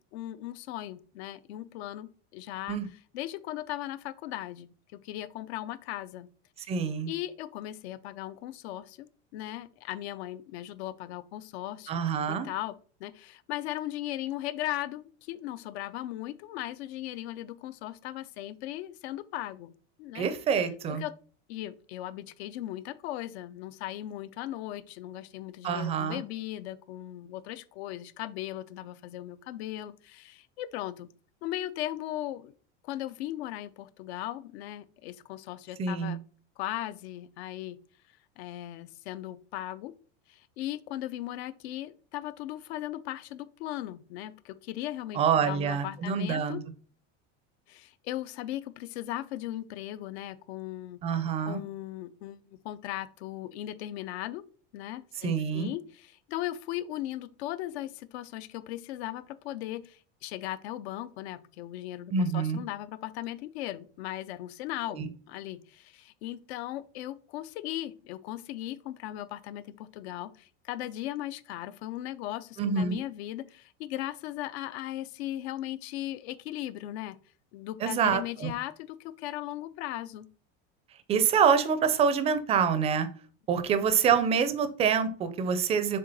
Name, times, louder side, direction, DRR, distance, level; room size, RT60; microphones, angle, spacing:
voice 1, 0.0-2.8 3.1-6.3 6.6-6.7 7.1-12.0 12.3-19.7 20.0-20.3 20.9-21.1 21.5-31.1 31.4-32.5 32.8-36.2 36.6-37.8 38.4-39.9 40.3-46.6 47.7-51.0 51.5-54.4 54.7-65.0 65.3-77.2 77.5-80.3, left 14 dB, 75° left, 14 dB, 0.6 m, -38 dB
voice 2, 6.7-7.1 11.9-12.5 20.1-21.0 25.6-26.2 35.8-36.2 45.1-46.6 51.0-51.6 55.2-55.7 62.1-62.6 64.9-65.1 72.6-73.0 77.8-78.5 81.1-83.1 83.5-86.0, right 6 dB, 20° right, 11 dB, 0.4 m, -26 dB
6.8 x 3.6 x 4.1 m, 0.41 s
cardioid pair, 165°, 33 cm